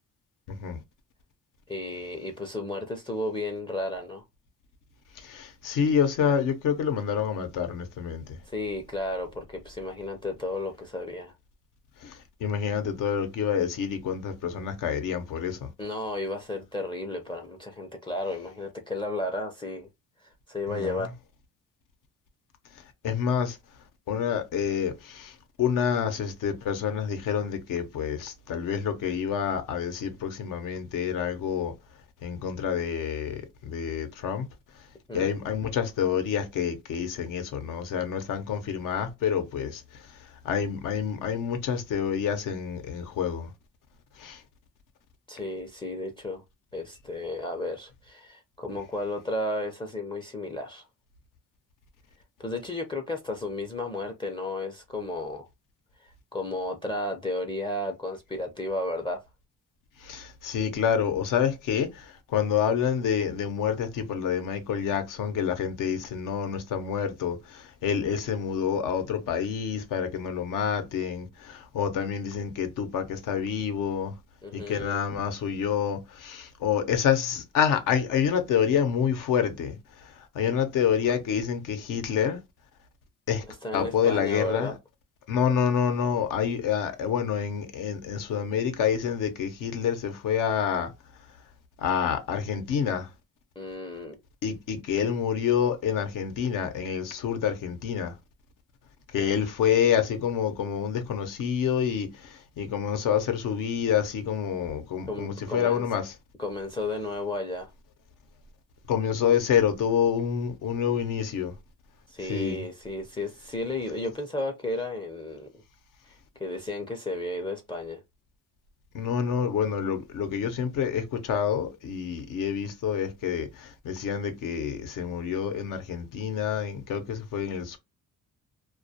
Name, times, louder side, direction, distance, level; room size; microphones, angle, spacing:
voice 1, 0.5-0.8 5.2-8.4 12.0-15.7 20.7-21.1 23.0-23.6 24.1-31.7 32.2-34.5 35.1-40.1 40.4-43.5 44.2-44.4 60.0-74.1 74.5-82.4 83.3-83.4 83.7-84.7 85.3-90.9 91.8-93.1 94.4-98.1 99.1-106.1 108.9-111.5 112.2-112.6 118.9-127.8, left 8 dB, 75° left, 0.7 m, -28 dB
voice 2, 1.7-4.2 8.4-11.3 15.8-19.9 20.2-21.1 35.1-35.3 45.3-46.4 46.7-50.9 52.4-55.5 56.3-59.2 74.4-75.0 83.5-84.7 93.6-94.2 99.2-99.3 105.1-105.9 106.4-107.7 112.1-115.5 116.1-118.0, left 2 dB, 15° left, 0.4 m, -33 dB
2.2 x 2.2 x 2.7 m
cardioid pair, 110°, 32 cm